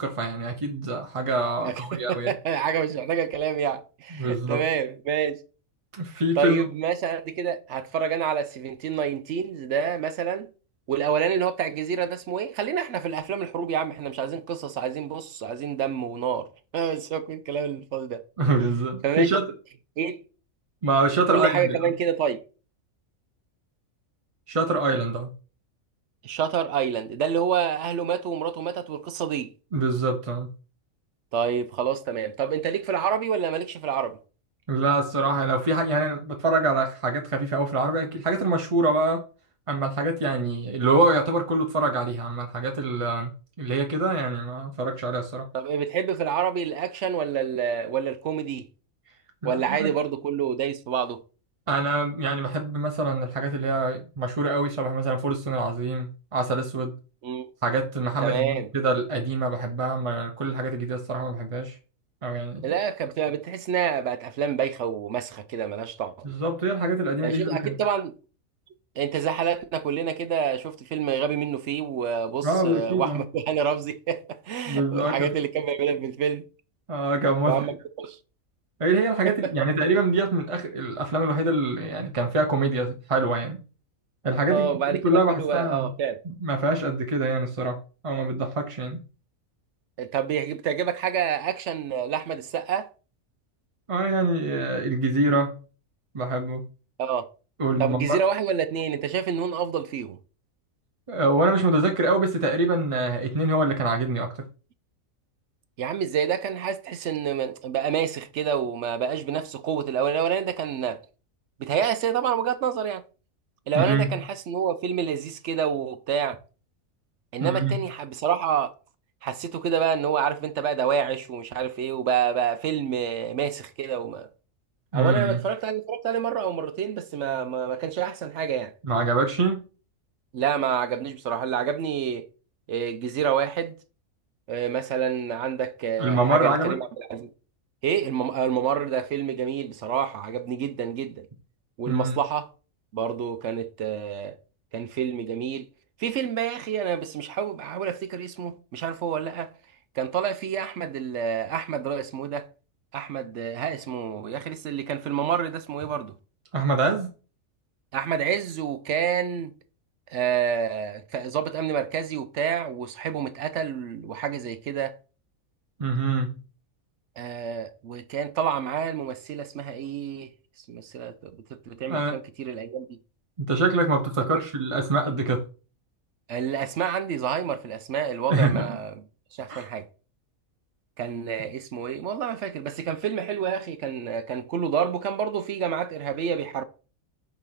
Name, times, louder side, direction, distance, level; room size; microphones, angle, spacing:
voice 1, 0.0-2.3 4.2-4.6 5.9-6.7 18.4-19.5 20.8-21.8 24.5-25.3 29.7-30.5 34.7-39.2 39.7-43.3 43.6-45.5 49.4-49.9 51.7-56.9 57.6-61.7 62.2-62.7 66.2-67.7 72.4-73.2 74.7-75.3 76.9-77.6 78.8-83.6 84.2-84.7 85.0-85.9 86.3-89.0 93.9-95.6 96.1-96.7 97.6-98.2 101.1-104.3 113.7-114.1 117.4-117.7 124.9-125.4 128.8-129.6 136.0-136.8 141.9-142.2 156.5-157.1 165.8-166.3 171.9-172.2 173.4-175.4 178.3-178.8 179.5-179.7, right 2 dB, 40° right, 0.5 m, -25 dB
voice 2, 1.6-5.4 6.4-10.5 10.9-16.5 16.7-18.2 19.0-19.3 20.0-20.2 21.3-22.4 26.2-29.5 31.3-34.2 45.5-48.7 49.4-51.2 57.2-57.5 58.2-58.7 62.6-66.3 67.2-68.1 69.0-76.4 77.5-78.2 79.3-79.7 84.5-86.2 90.0-92.9 97.0-97.3 97.8-100.2 105.8-111.0 111.6-113.0 113.7-116.4 117.3-118.7 119.2-124.3 124.9-128.7 130.3-132.3 132.7-133.7 134.5-137.3 137.8-141.3 141.8-142.5 142.9-144.3 144.7-145.7 146.0-149.5 150.0-152.5 152.9-156.1 157.9-159.5 160.1-164.9 167.2-170.3 170.7-171.3 171.7-173.0 174.3-174.4 176.3-178.9 179.4-179.9 181.0-186.6, right 8 dB, 65° right, 0.8 m, -28 dB
4.8 x 3.8 x 5.7 m
omnidirectional pair, 1.5 m